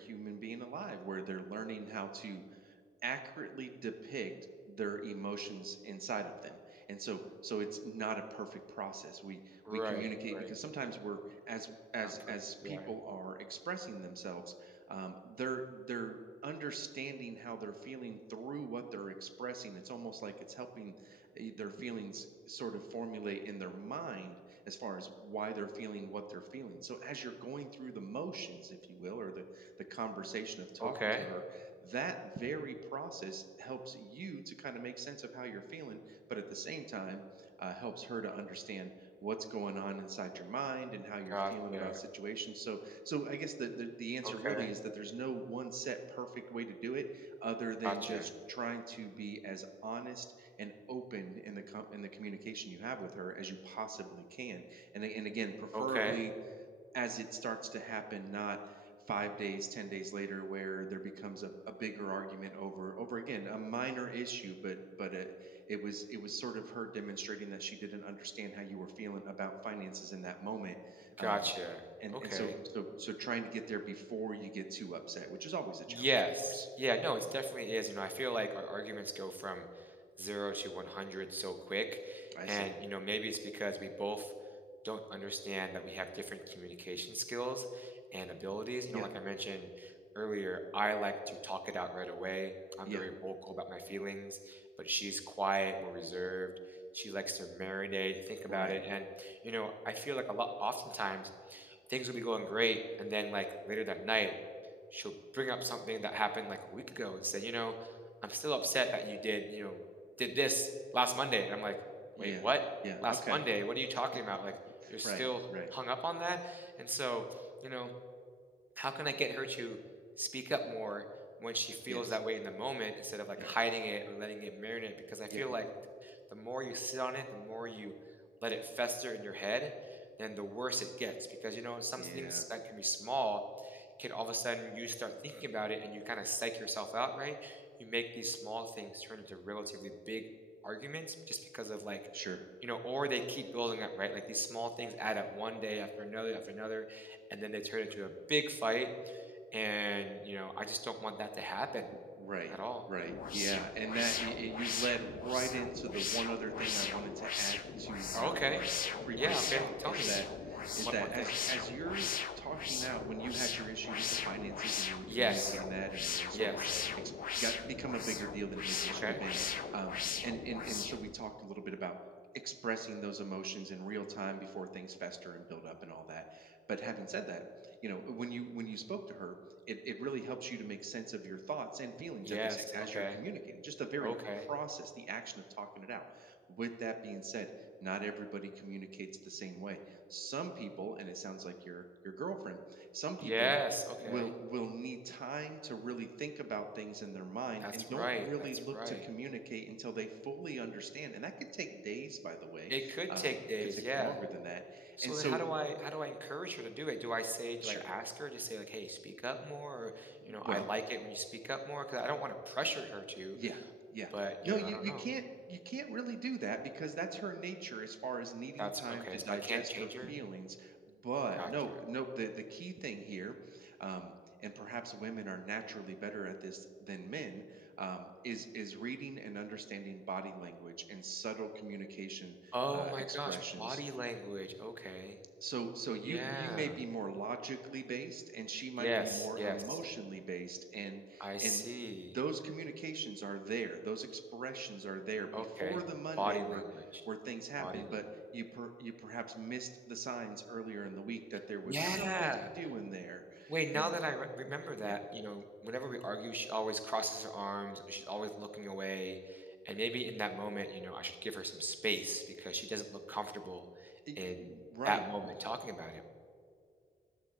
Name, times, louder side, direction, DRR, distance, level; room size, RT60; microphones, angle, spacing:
voice 1, 0.0-2.7 3.0-4.3 4.7-31.4 31.8-56.3 56.9-71.5 72.0-76.1 76.5-76.7 82.3-82.7 88.9-89.1 92.9-93.1 98.5-98.8 112.2-112.5 112.8-113.4 114.8-115.7 121.9-122.2 123.4-123.5 125.3-125.5 132.0-132.5 142.1-142.4 152.2-152.6 152.9-158.7 159.0-162.1 162.4-172.0 172.4-179.3 179.7-193.5 194.0-203.4 204.0-205.4 207.6-207.8 210.0-210.7 213.3-213.6 213.9-214.1 214.4-220.8 221.0-224.1 224.4-233.8 235.4-241.6 242.1-246.6 246.9-248.0 248.3-253.9 254.9-255.0 264.1-265.0, right 5 dB, 65° right, 9 dB, 0.8 m, -42 dB
voice 2, 9.6-10.5 12.6-12.9 30.8-31.2 41.3-42.0 44.2-44.7 47.8-48.2 55.7-56.2 71.2-71.8 72.1-72.5 75.9-84.3 84.8-104.3 104.9-107.9 108.2-109.8 110.2-111.8 112.2-112.6 113.0-114.5 114.9-115.4 115.7-117.9 118.8-119.8 120.2-121.0 121.4-125.7 126.0-127.9 128.4-131.2 131.4-140.2 140.6-142.0 142.6-151.9 152.5-152.8 158.1-158.6 159.2-160.1 160.8-161.3 165.1-165.6 166.3-166.7 169.0-169.2 182.2-182.6 182.9-183.2 184.0-184.4 193.2-194.3 197.6-198.3 198.7-199.1 202.7-204.2 205.0-213.4 214.1-215.0 218.6-220.1 221.4-221.5 232.5-235.2 236.1-236.7 238.8-239.8 241.2-242.2 245.3-245.8 246.2-247.0 247.6-248.0 251.7-252.5 253.5-264.5 264.9-266.0, right 1 dB, 10° right, 7 dB, 0.9 m, -38 dB
sound 1, 153.1-171.1, left 7 dB, 60° left, 0.5 m, -39 dB
13.0 x 11.5 x 3.8 m, 2.3 s
wide cardioid pair, 135°, 17 cm